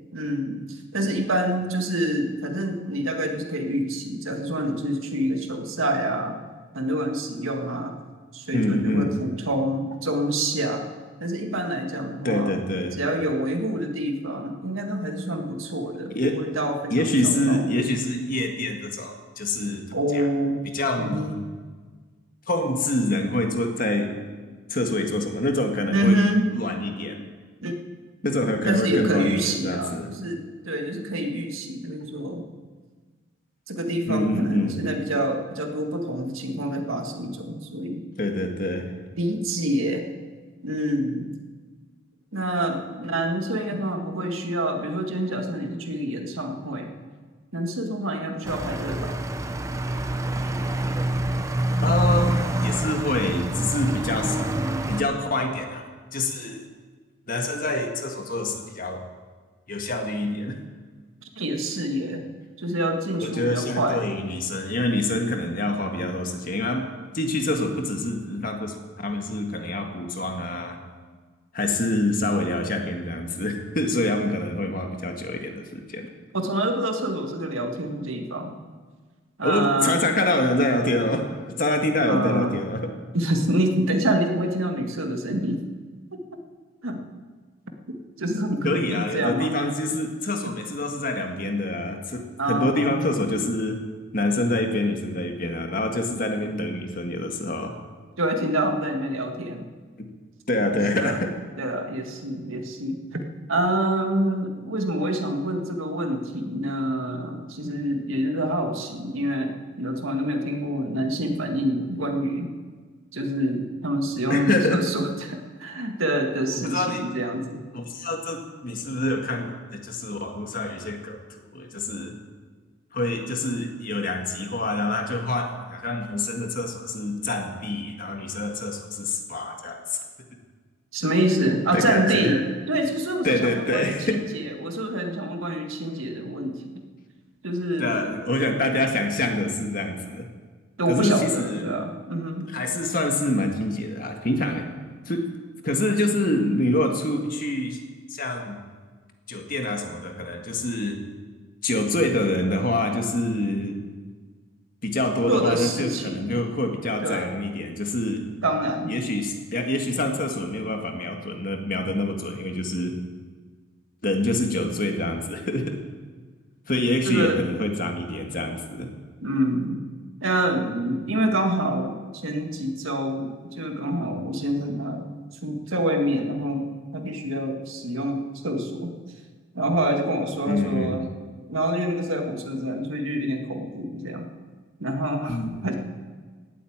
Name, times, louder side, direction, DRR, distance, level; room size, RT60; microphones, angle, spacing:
voice 1, 0.1-6.4 6.7-8.0 8.3-10.9 11.2-12.5 13.0-17.7 19.9-20.6 21.0-21.3 25.9-26.5 27.6-27.7 28.6-32.5 33.7-38.0 39.2-40.0 40.6-41.3 42.3-46.9 47.5-49.2 61.4-62.2 62.6-64.0 76.3-78.6 79.4-80.0 82.1-82.6 83.1-85.6 86.8-87.0 87.9-89.5 92.4-93.1 98.2-99.7 100.7-101.2 101.6-103.2 103.5-112.5 113.1-117.6 130.9-136.7 137.4-138.0 140.8-142.5 155.3-156.4 157.0-157.3 158.4-159.0 167.0-167.6 169.2-169.8 170.2-175.1 175.4-178.9 179.5-181.1 181.5-184.3 184.8-185.7, right 1 dB, 80° right, 5 dB, 1.9 m, -26 dB
voice 2, 8.5-9.1 12.2-12.9 16.1-16.4 16.9-19.8 20.1-20.3 20.7-21.4 22.5-24.1 24.7-26.2 26.5-27.2 28.2-30.1 34.1-34.8 38.2-38.8 51.8-52.4 52.6-54.6 54.9-56.7 57.3-59.0 59.7-60.5 63.2-66.9 67.1-70.8 71.5-76.1 79.4-82.9 88.6-93.8 94.1-97.7 100.0-100.1 100.5-101.3 114.3-114.8 116.5-117.1 117.7-121.2 121.5-122.2 122.9-130.0 131.7-132.3 133.2-134.3 137.8-140.3 140.9-141.7 142.5-144.7 145.1-145.4 145.6-147.8 148.1-148.6 149.3-151.0 151.6-153.8 154.8-158.3 158.9-162.9 164.0-165.8 166.7-168.9 180.5-180.9 185.3-185.5, left 1 dB, 40° left, 4 dB, 1.8 m, -26 dB
sound 1, 48.5-55.0, right 1 dB, 15° right, 0.7 m, -26 dB
17.5 x 8.4 x 8.8 m, 1.4 s
head